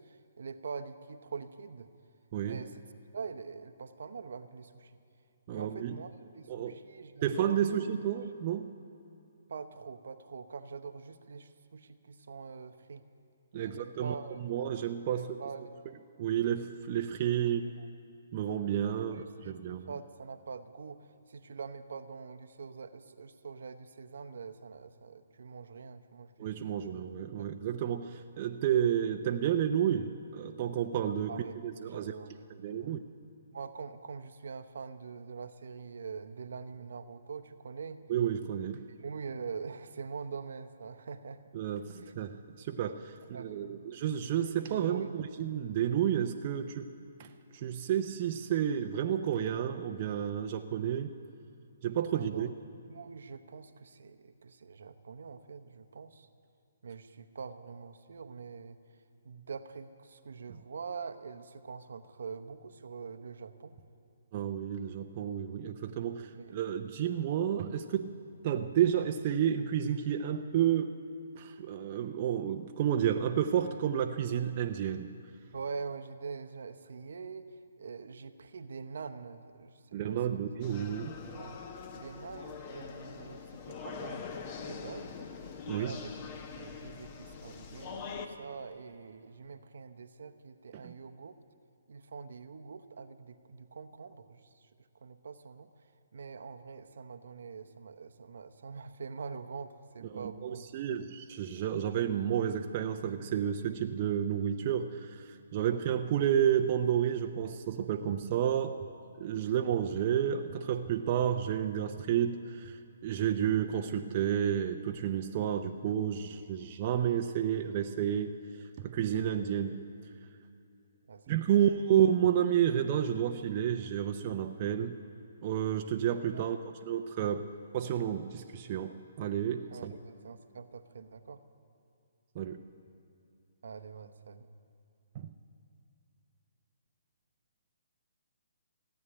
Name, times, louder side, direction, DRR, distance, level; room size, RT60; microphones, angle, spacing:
voice 1, 0.0-1.9 2.4-2.8 3.1-5.0 5.5-8.0 9.5-13.0 13.5-14.6 15.1-15.9 17.6-17.9 19.1-27.0 27.4-27.5 31.3-32.9 33.5-38.0 39.0-41.4 42.0-42.1 43.3-43.8 44.7-45.2 52.1-52.4 52.7-56.3 56.8-58.8 59.2-63.8 66.4-66.6 75.5-80.2 81.2-81.6 81.9-85.3 85.7-91.3 91.9-94.7 95.0-95.7 96.1-100.7 101.0-101.1 105.5-105.9 121.1-121.6 126.3-126.6 129.7-131.4 133.6-134.5, right 5 dB, 65° right, 9 dB, 0.8 m, -44 dB
voice 2, 5.5-6.0 6.5-6.8 7.2-8.7 13.5-14.1 14.4-15.4 16.2-17.6 18.3-19.9 26.4-32.1 32.6-33.0 38.1-38.9 41.5-46.9 47.2-51.1 51.8-52.5 64.3-68.1 68.4-70.9 71.3-75.1 79.9-81.2 85.7-85.9 90.8-90.9 100.1-108.9 109.2-112.8 113.0-118.3 118.8-119.8 121.3-124.9 125.4-126.6 126.8-129.9 132.3-132.6 135.1-135.3, right 9 dB, 40° right, 6 dB, 0.6 m, -31 dB
sound 1, 80.6-88.3, left 6 dB, 35° left, 1.2 m, -43 dB
15.5 x 9.0 x 9.9 m, 2.7 s
figure-of-eight pair, 140°, 0 cm